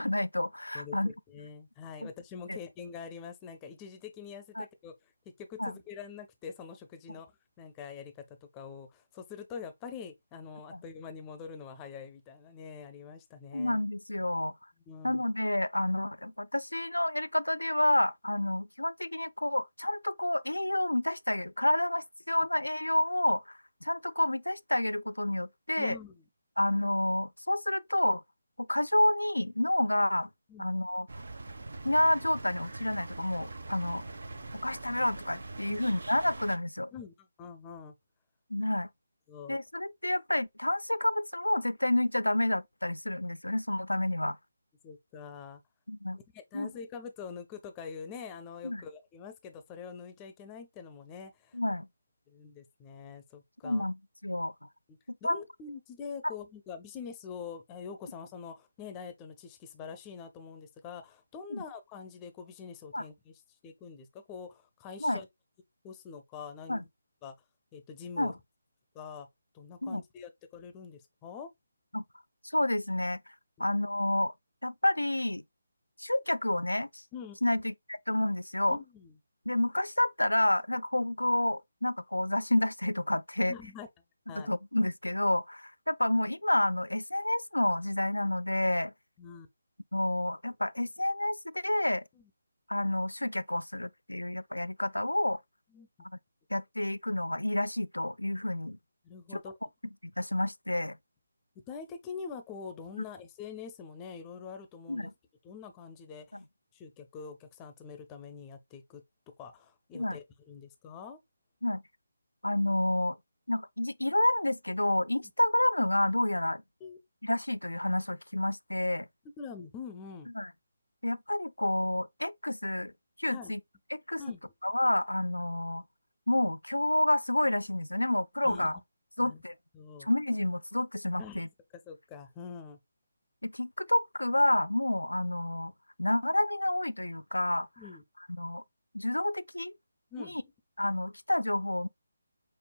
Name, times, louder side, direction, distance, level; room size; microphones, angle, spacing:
voice 1, 0.0-1.1 2.0-2.1 2.5-2.6 4.6-4.7 5.6-5.7 10.7-10.8 13.5-14.5 15.0-26.0 26.6-28.2 28.7-30.3 30.6-31.1 31.8-34.0 34.6-36.9 38.5-38.9 39.5-44.4 45.9-46.2 46.5-46.7 48.6-48.8 51.5-51.9 53.6-54.5 55.2-55.4 61.5-61.6 62.9-63.0 65.0-65.2 66.7-66.8 68.2-68.3 69.8-70.0 71.9-72.0 72.4-73.2 73.6-74.3 74.6-75.4 76.0-77.0 77.4-78.8 79.5-83.5 84.4-88.9 89.9-92.0 92.7-95.4 96.5-98.8 99.3-99.4 100.0-101.0 104.9-105.1 106.3-106.4 109.9-110.2 111.6-111.8 112.4-113.2 113.5-116.6 117.2-119.1 120.4-120.5 121.0-122.9 123.2-123.6 124.1-124.2 124.6-125.8 126.3-128.8 129.2-129.5 130.0-131.5 133.4-135.7 136.0-137.7 138.3-138.6 138.9-139.7 140.3-140.4 140.8-141.9, left 1 dB, 85° left, 0.4 m, -29 dB
voice 2, 0.7-4.9 5.4-7.3 7.6-13.8 14.9-15.2 25.8-26.2 30.5-30.7 33.8-33.9 34.3-34.5 35.7-35.8 36.9-37.9 38.6-38.7 39.3-39.6 44.8-45.6 46.3-51.6 52.3-53.9 54.9-63.3 63.6-65.3 65.8-66.8 67.2-67.3 67.7-68.3 68.9-69.3 69.5-71.5 73.6-73.7 77.1-77.4 78.7-79.2 83.5-83.9 84.3-84.5 89.2-89.5 92.2-92.3 95.7-95.9 99.0-99.6 101.7-105.1 105.4-106.4 106.7-109.0 109.4-111.2 116.8-117.0 119.4-120.3 123.3-123.5 124.2-124.4 128.4-128.7 129.2-129.4 129.7-130.1 131.2-131.5 131.9-132.8 137.8-138.0 140.1-140.5, left 6 dB, 15° left, 0.6 m, -45 dB
sound 1, 31.1-36.6, right 2 dB, 65° right, 0.7 m, -43 dB
5.4 x 4.3 x 2.2 m
figure-of-eight pair, 150°, 0 cm